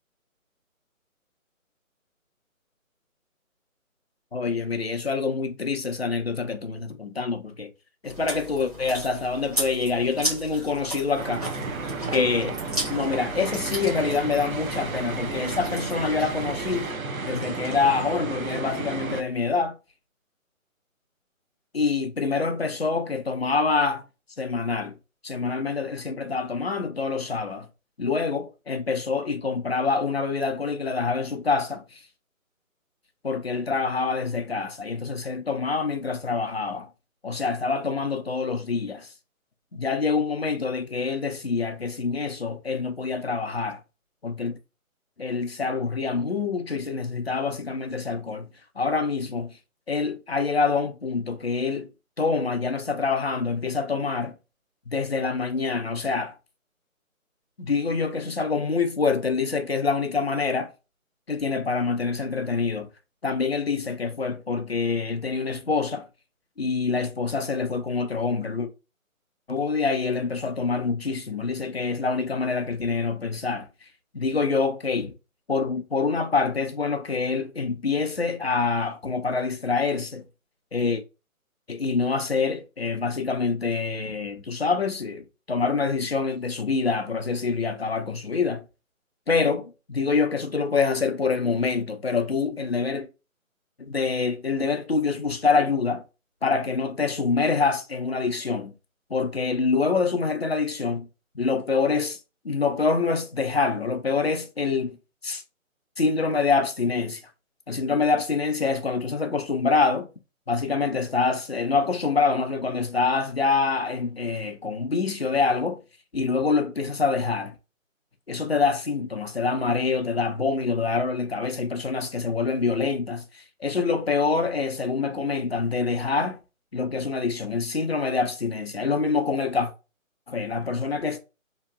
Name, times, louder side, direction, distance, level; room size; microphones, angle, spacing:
voice 1, 4.3-7.7 8.0-11.5 12.1-12.6 12.9-16.9 17.2-19.8 21.7-24.1 24.4-25.0 25.2-27.7 28.0-32.0 33.2-36.9 37.2-39.1 39.7-43.8 44.2-44.5 45.2-48.5 48.8-49.5 49.9-51.9 52.2-54.4 54.9-56.3 57.6-60.7 61.3-62.9 63.2-66.1 66.6-68.7 69.5-73.7 74.1-75.1 75.5-80.2 80.7-81.0 81.7-88.6 89.3-93.1 93.8-96.0 96.4-98.7 99.1-101.1 101.3-102.2 102.4-105.0 105.2-105.4 106.0-107.2 107.7-110.1 110.5-115.8 116.1-117.6 118.3-126.4 126.7-129.7 130.3-131.2, left 4 dB, 50° left, 0.5 m, -26 dB
Chewing mastication, 8.0-16.9, right 1 dB, 30° right, 0.9 m, -35 dB
sound 1, 11.2-19.2, right 4 dB, 75° right, 0.7 m, -32 dB
2.7 x 2.7 x 2.3 m
hypercardioid pair, 175°, 42 cm